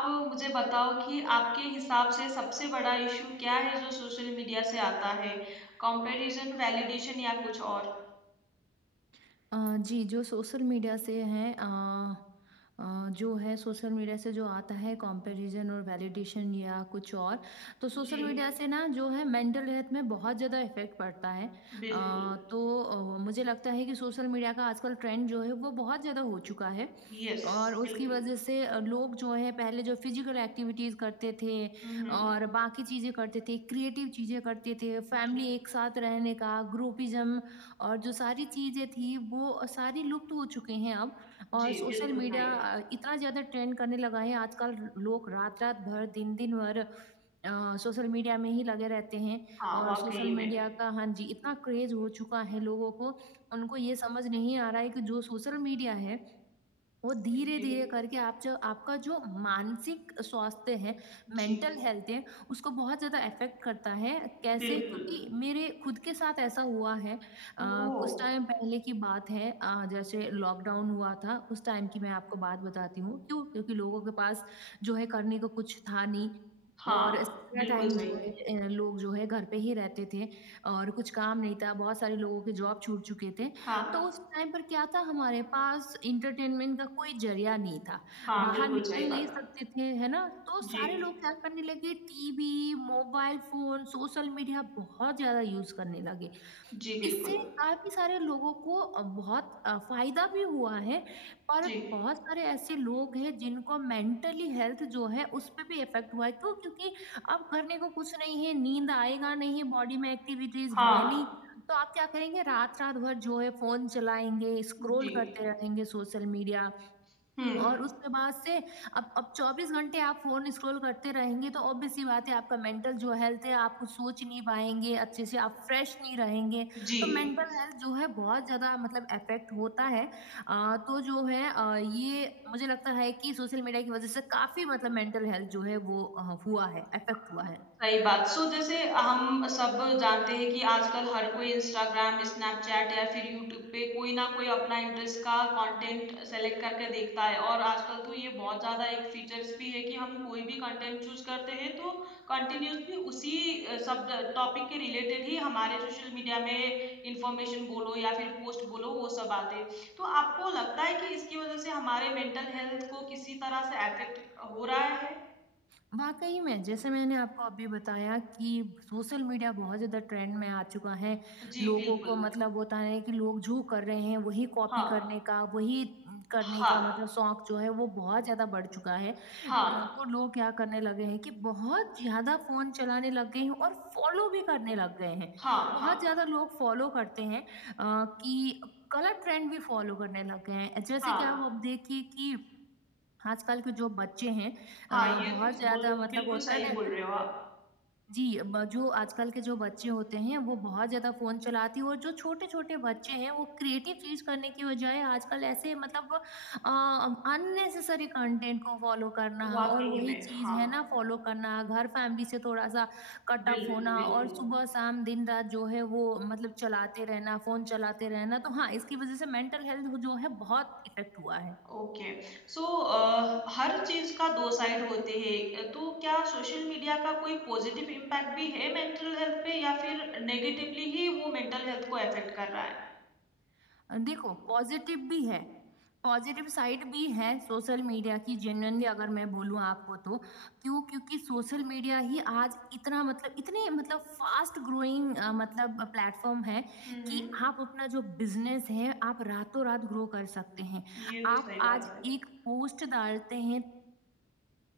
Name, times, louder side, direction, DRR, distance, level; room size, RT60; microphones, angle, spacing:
voice 1, 0.0-7.9 17.9-18.3 21.7-22.2 27.1-27.9 31.8-32.2 41.5-42.5 49.6-50.5 57.4-57.7 61.4-61.6 64.6-65.1 67.6-68.1 76.8-77.2 77.5-78.1 83.6-83.9 88.3-89.2 90.6-90.9 96.7-97.3 101.6-101.8 110.7-111.1 114.8-115.2 117.4-117.6 126.7-127.1 137.8-164.1 164.4-165.2 171.5-172.1 174.7-174.9 176.4-176.8 179.5-179.7 185.4-185.9 191.0-191.3 194.9-197.3 209.4-210.6 213.5-214.3 221.7-232.7 246.9-247.3 251.0-251.8, equal, ahead, 2 dB, 7.8 m, -33 dB
voice 2, 9.5-12.2 12.8-27.2 27.4-47.1 47.4-53.1 53.5-56.2 57.0-64.8 65.1-76.3 76.9-77.3 77.5-96.7 97.0-111.2 111.7-116.7 117.5-137.6 165.9-185.3 185.7-188.5 188.9-192.4 193.2-196.8 198.1-220.7 221.0-221.6 233.9-235.5 236.0-252.2 252.5-253.7, right 3 dB, 65° right, 12 dB, 1.1 m, -33 dB
27.5 x 24.5 x 8.4 m, 0.84 s
head